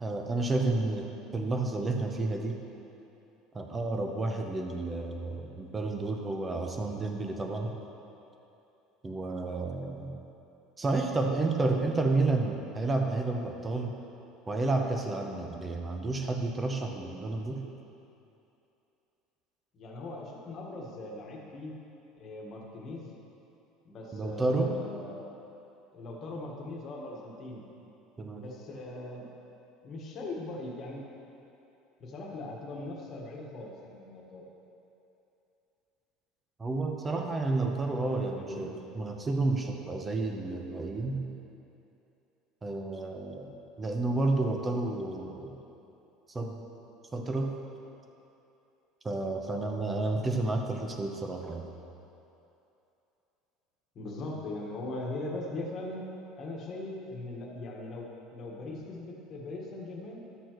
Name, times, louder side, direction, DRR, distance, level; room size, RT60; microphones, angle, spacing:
voice 1, 0.0-2.6 3.5-7.7 9.0-10.1 10.8-14.0 14.5-17.6 24.1-24.7 28.2-28.4 36.6-41.2 42.6-43.5 43.8-45.6 46.3-46.7 47.1-47.5 49.0-51.6, right 2 dB, 20° right, 3 dB, 0.8 m, -31 dB
voice 2, 19.7-21.7 22.2-23.1 23.8-25.3 25.9-27.6 28.3-29.3 29.8-31.0 32.0-34.5 38.0-38.7 53.9-56.0 56.4-60.2, left 2 dB, 40° left, -2 dB, 1.4 m, -40 dB
12.0 x 6.9 x 3.1 m, 2.8 s
cardioid pair, 135°, 0 cm